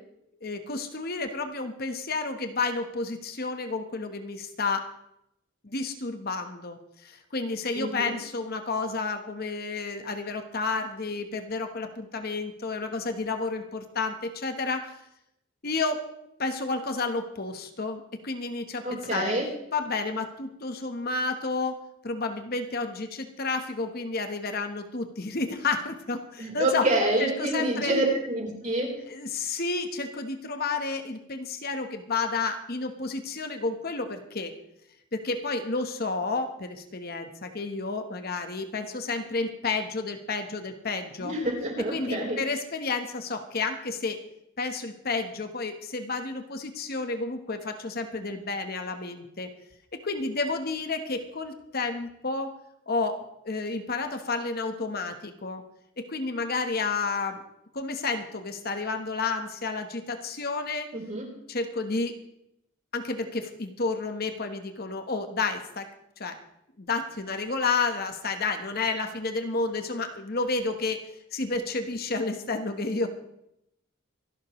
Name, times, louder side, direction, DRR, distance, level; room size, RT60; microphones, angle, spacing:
voice 1, 0.4-4.9 5.6-14.9 15.6-16.0 16.4-19.3 19.7-26.9 27.2-28.0 29.0-34.5 35.1-41.3 41.8-44.2 44.6-49.5 49.9-52.5 52.9-55.6 56.0-57.4 57.7-60.9 61.5-62.2 62.9-65.9 66.2-66.4 66.8-71.0 71.3-73.1, left 3 dB, 45° left, 6 dB, 1.1 m, -31 dB
voice 2, 7.8-8.1 18.8-19.4 26.4-28.9 41.2-42.4 60.9-61.3, right 1 dB, 35° right, 0 dB, 4.1 m, -27 dB
26.0 x 12.0 x 3.1 m, 0.80 s
head